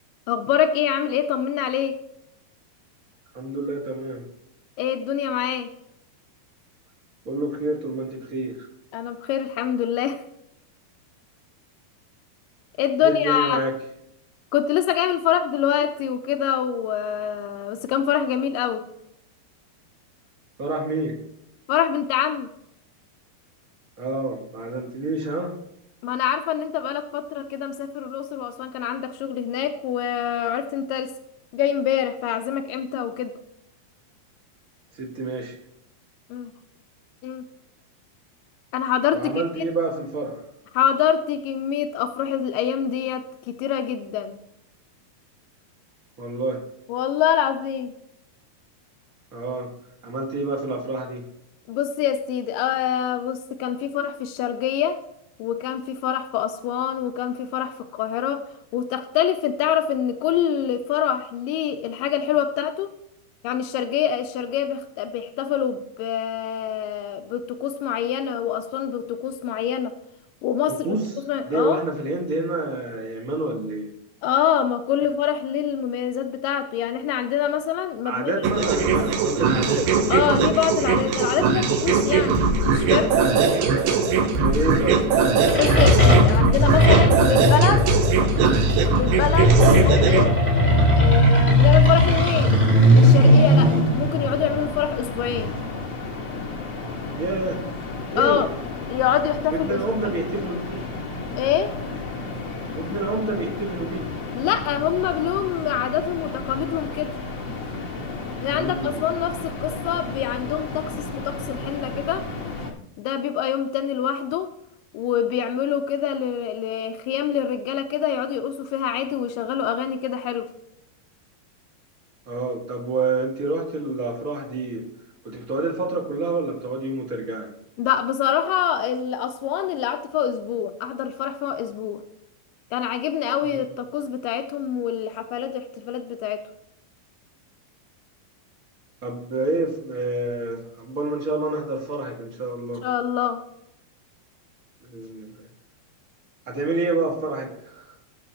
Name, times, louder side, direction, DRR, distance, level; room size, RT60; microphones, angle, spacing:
voice 1, 0.3-1.9 4.8-5.7 8.9-10.2 12.8-13.6 14.5-18.8 21.7-22.5 26.0-31.1 31.5-33.3 36.3-36.5 37.2-37.4 38.7-39.7 40.7-44.4 46.9-47.9 51.7-55.0 55.4-58.4 58.7-62.9 63.4-69.9 70.4-71.0 71.3-71.8 74.2-78.3 80.1-83.1 85.5-87.9 89.0-90.3 91.0-92.7 93.0-95.5 98.2-98.5 98.9-99.8 101.3-101.7 104.4-107.1 108.4-112.2 113.0-114.5 114.9-120.5 127.8-132.0 132.7-136.4 142.8-143.4, left 9 dB, 85° left, 8 dB, 2.0 m, -25 dB
voice 2, 3.3-4.3 7.2-8.7 13.0-13.7 20.6-21.1 24.0-25.5 35.0-35.6 39.1-40.4 46.2-46.6 49.3-49.7 50.0-51.3 70.7-71.1 71.4-73.9 78.0-79.9 83.6-84.0 84.3-85.0 97.1-97.6 98.1-98.5 99.5-100.9 102.7-104.1 108.4-109.0 122.3-124.8 125.2-127.5 139.0-142.8 144.8-145.4 146.5-147.9, right 2 dB, 45° right, -2 dB, 1.1 m, -28 dB
sound 1, 78.4-90.2, right 5 dB, 80° right, 3.0 m, -20 dB
sound 2, 85.3-95.6, left 1 dB, 5° left, 2.1 m, -18 dB
sound 3, 92.7-112.7, left 3 dB, 55° left, 1.2 m, -33 dB
19.5 x 7.0 x 3.0 m, 0.80 s
omnidirectional pair, 4.5 m